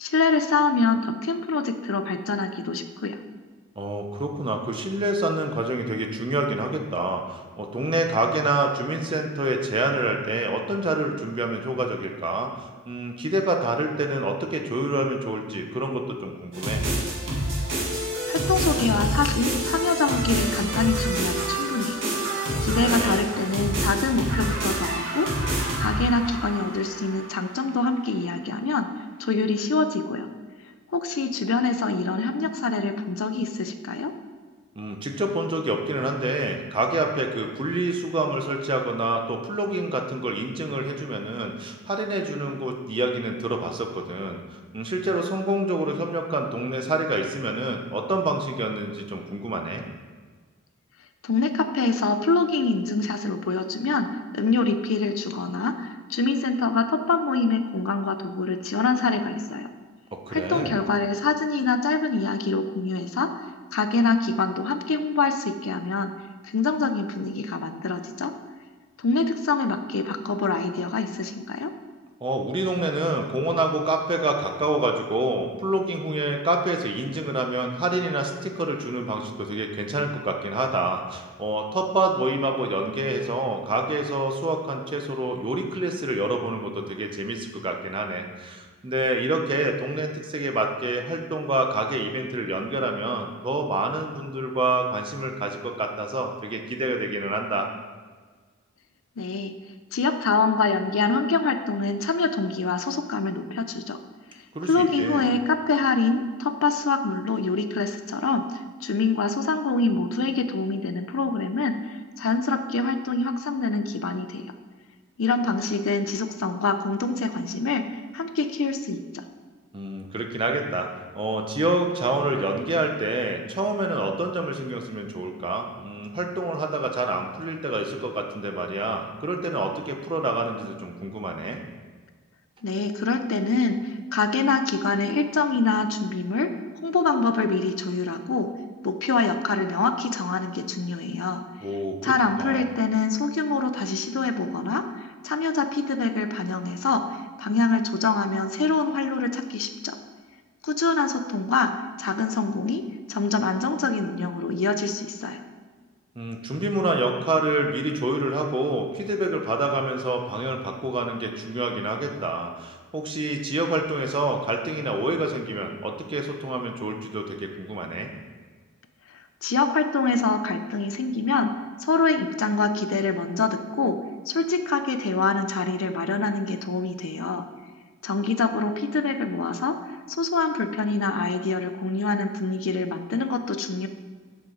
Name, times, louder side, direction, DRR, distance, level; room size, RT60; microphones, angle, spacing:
voice 1, 0.0-3.2 18.3-22.0 22.6-25.3 25.8-28.9 29.2-30.3 30.9-34.1 51.2-54.1 54.3-59.7 60.3-63.3 63.7-66.1 66.4-68.3 69.0-71.7 99.2-99.5 99.9-104.0 104.6-111.8 112.2-114.4 115.2-119.0 132.6-136.5 136.8-138.5 138.8-141.4 142.0-144.8 145.2-147.0 147.4-149.9 150.6-151.7 152.0-152.8 153.1-155.4 169.4-171.5 171.8-174.0 174.3-177.4 178.0-179.8 180.2-183.9, left 4 dB, 80° left, 9 dB, 0.5 m, -25 dB
voice 2, 3.8-16.8 22.5-23.2 34.8-49.8 60.1-60.7 72.2-97.7 104.5-105.2 119.7-120.9 121.1-131.6 141.6-142.1 142.4-142.7 156.2-168.1, right 2 dB, 25° right, 5 dB, 0.7 m, -27 dB
sound 1, 16.5-27.6, right 1 dB, 60° right, 1.8 m, -28 dB
7.5 x 6.1 x 3.9 m, 1.5 s
head